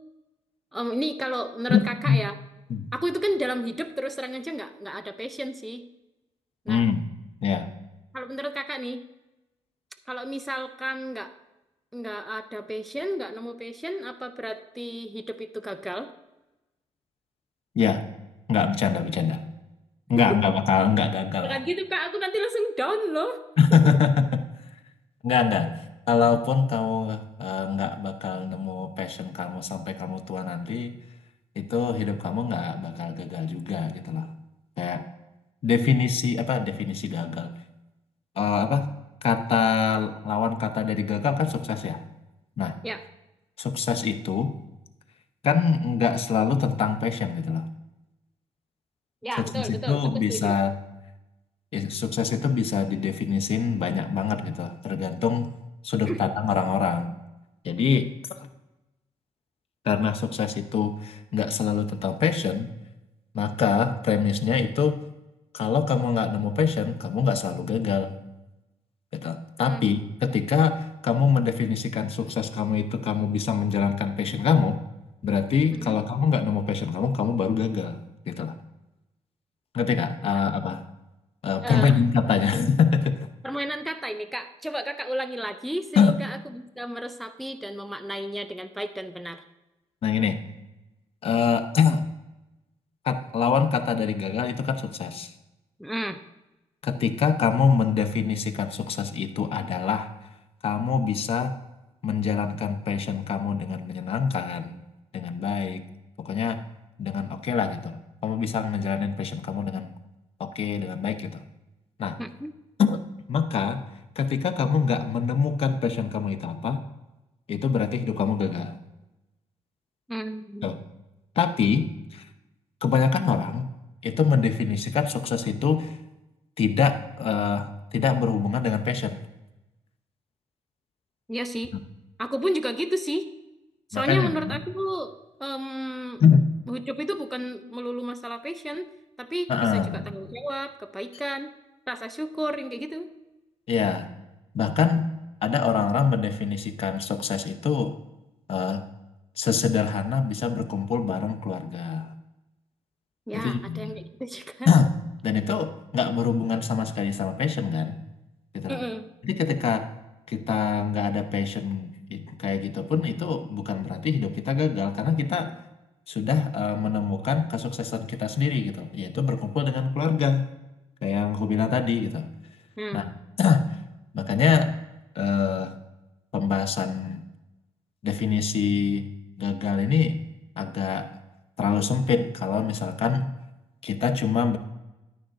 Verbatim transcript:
Em, ini kalau menurut kakak ya, Hmm. aku itu kan dalam hidup terus terang aja nggak nggak ada passion sih. Nah, Hmm. Ya. kalau menurut kakak nih, kalau misalkan nggak nggak ada passion, nggak nemu passion, apa berarti hidup itu gagal? Ya. Nggak bercanda, bercanda. Nggak, nggak bakal, nggak gagal lah. Jangan gitu kak, aku nanti langsung down loh. Nggak, nggak. Kalaupun kamu eh, nggak bakal nemu passion kamu sampai kamu tua nanti, itu hidup kamu nggak bakal gagal juga gitu loh. Kayak definisi apa definisi gagal? Eh, apa kata lawan kata dari gagal kan sukses ya. Nah, Ya, sukses itu kan nggak selalu tentang passion gitu loh. ya betul Sukses betul, itu aku setuju. bisa ya, sukses itu bisa didefinisin banyak banget gitu, tergantung sudut pandang orang-orang. Jadi karena sukses itu nggak selalu tentang passion, maka premisnya itu kalau kamu nggak nemu passion, kamu nggak selalu gagal. Gitu. Tapi Hmm. ketika kamu mendefinisikan sukses kamu itu kamu bisa menjalankan passion kamu, berarti kalau kamu nggak nemu passion kamu, kamu baru gagal. Gitu lah. Ngerti nggak? Ah, apa? Ah, permainan Eh, katanya. permainan kata ini kak, coba kakak ulangi lagi sehingga aku bisa meresapi dan memaknainya dengan baik dan benar. Nah ini, eh, kat- lawan kata dari gagal itu kan sukses. Hmm. Ketika kamu mendefinisikan sukses itu adalah kamu bisa menjalankan passion kamu dengan menyenangkan, dengan baik, pokoknya dengan oke lah gitu. Kamu bisa menjalani passion kamu dengan oke, dengan baik gitu. Nah, Hmm. maka ketika kamu nggak menemukan passion kamu itu apa, itu berarti hidup kamu gagal. Hmm. Tuh. Tapi kebanyakan orang itu mendefinisikan sukses itu tidak eh, tidak berhubungan dengan passion. Iya sih, aku pun juga gitu sih. Soalnya Makanya, menurut aku em, hidup itu bukan melulu masalah passion, tapi bisa juga heeh, tanggung jawab, kebaikan, rasa syukur, yang kayak gitu. ya, bahkan ada orang-orang mendefinisikan sukses itu eh, sesederhana bisa berkumpul bareng keluarga. Ya, Itu ada yang kayak gitu juga. dan itu nggak berhubungan sama sekali sama passion kan, gitu loh. Mm-mm. Jadi ketika kita nggak ada passion i- kayak gitu pun itu bukan berarti hidup kita gagal karena kita sudah eh, menemukan kesuksesan kita sendiri gitu, yaitu berkumpul dengan keluarga kayak yang aku bilang tadi gitu. Nah, Hmm. makanya eh, pembahasan definisi gagal ini agak terlalu sempit kalau misalkan kita cuma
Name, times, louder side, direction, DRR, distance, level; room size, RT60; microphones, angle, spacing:
voice 1, 0.7-2.3 2.9-5.8 6.7-6.8 8.1-9.0 10.1-11.3 11.9-16.1 21.4-23.4 42.8-43.0 49.2-50.0 50.3-50.6 56.1-56.2 69.7-70.0 75.7-76.0 81.6-82.0 83.4-89.4 95.8-96.3 112.2-112.5 120.1-120.8 131.3-131.7 132.2-133.3 133.9-135.1 135.4-136.2 136.7-138.9 139.2-141.6 141.9-143.1 153.3-154.7 158.7-159.1 172.8-173.0, equal, ahead, 8 dB, 0.5 m, -32 dB
voice 2, 1.7-2.2 2.7-2.9 6.7-7.0 7.4-7.7 17.7-18.0 18.5-19.4 20.1-21.6 23.6-24.4 25.2-25.8 26.1-30.9 31.6-34.3 34.8-35.0 35.6-37.5 38.4-38.9 39.2-42.0 42.6-42.8 43.6-44.5 45.4-47.7 49.4-50.7 51.7-55.5 55.8-57.1 57.6-58.1 59.8-62.7 63.3-65.0 65.5-68.2 69.1-74.8 75.2-78.6 79.7-80.8 81.4-83.3 86.0-86.2 90.0-90.4 91.2-92.1 93.0-95.3 96.8-100.1 100.6-101.6 102.0-104.8 105.1-105.8 106.2-106.6 107.0-109.9 110.4-111.4 112.0-112.2 112.8-113.0 113.3-113.8 114.2-116.8 117.5-118.7 120.6-120.8 121.4-122.3 122.8-123.7 124.0-126.0 126.6-129.2 133.9-134.6 136.2-136.5 139.5-140.2 143.7-144.1 144.5-145.0 145.4-147.9 148.5-148.8 149.4-152.1 153.3-154.0 154.7-154.9 155.2-158.0 158.5-158.8 159.2-159.9 160.3-165.6 166.1-170.5 171.0-172.3 172.9-173.8 174.1-174.7 175.1-175.8 176.3-177.2 178.0-179.1 179.4-180.2 180.6-181.1 181.6-183.3 183.8-184.6, left 6 dB, 55° left, 9 dB, 0.8 m, -25 dB
12.0 x 10.0 x 2.6 m, 0.99 s
wide cardioid pair, 145°, 12 cm